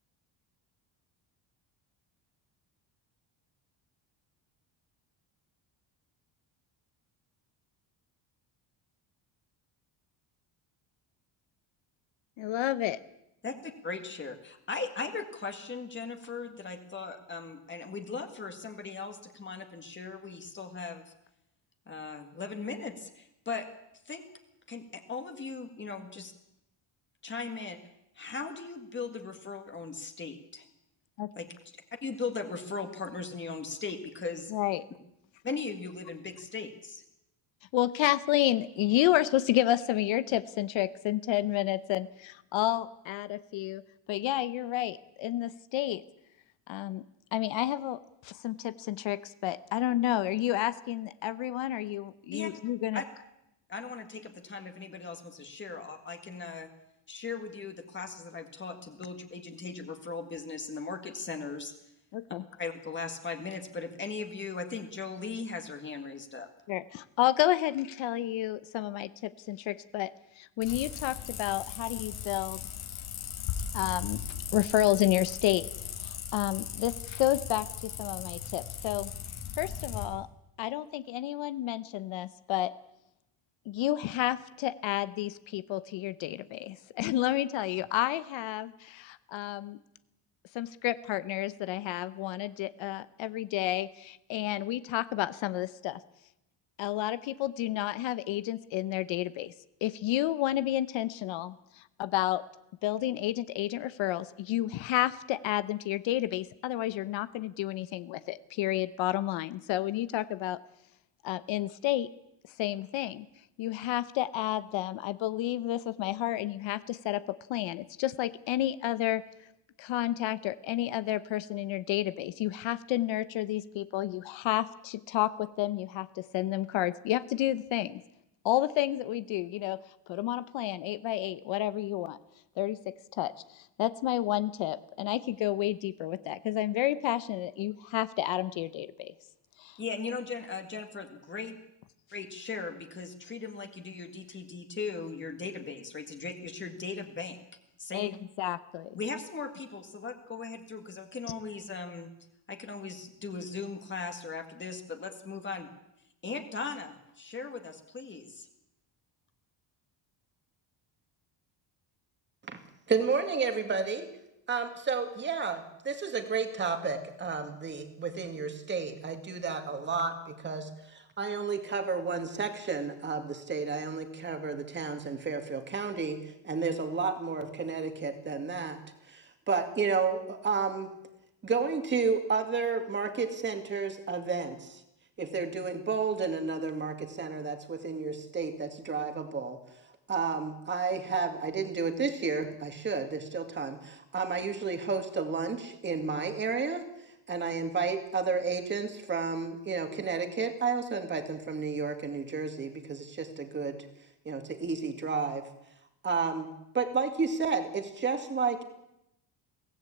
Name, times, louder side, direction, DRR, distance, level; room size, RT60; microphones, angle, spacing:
voice 1, 12.4-13.0 31.2-31.3 34.5-34.8 37.7-43.8 44.1-46.0 46.7-47.0 47.3-53.0 62.1-62.4 66.7-70.1 70.4-72.6 73.7-74.2 74.5-75.7 76.0-79.1 79.6-80.3 80.6-82.7 83.7-89.8 90.5-96.0 96.8-99.5 99.8-101.5 102.0-102.4 102.8-110.6 111.2-112.1 112.6-113.3 113.6-119.2 119.8-128.0 128.4-129.8 130.1-132.2 132.6-139.1 139.6-139.8 147.9-149.0, left 14 dB, 65° left, 14 dB, 1.0 m, -30 dB
voice 2, 13.4-21.1 21.9-23.7 24.1-24.2 24.7-26.3 27.2-27.8 28.2-30.7 31.3-31.5 32.0-34.5 35.4-37.0 52.3-52.5 52.9-53.0 53.7-56.7 57.1-61.7 62.6-66.5 139.8-141.6 142.1-147.4 147.8-148.1 149.0-152.1 152.5-155.7 156.2-158.5, left 4 dB, 25° left, 5 dB, 1.8 m, -38 dB
sound 1, 70.6-80.0, left 9 dB, 85° left, 5.1 m, -38 dB
voice 3, 162.9-164.1 164.5-178.8 179.1-180.9 181.4-184.8 185.2-189.6 190.1-196.8 197.3-203.8 204.3-205.4 206.0-206.5 206.7-208.6, right 5 dB, 20° right, 7 dB, 2.2 m, -31 dB
23.0 x 17.0 x 8.5 m, 0.85 s
cardioid pair, 175°, 48 cm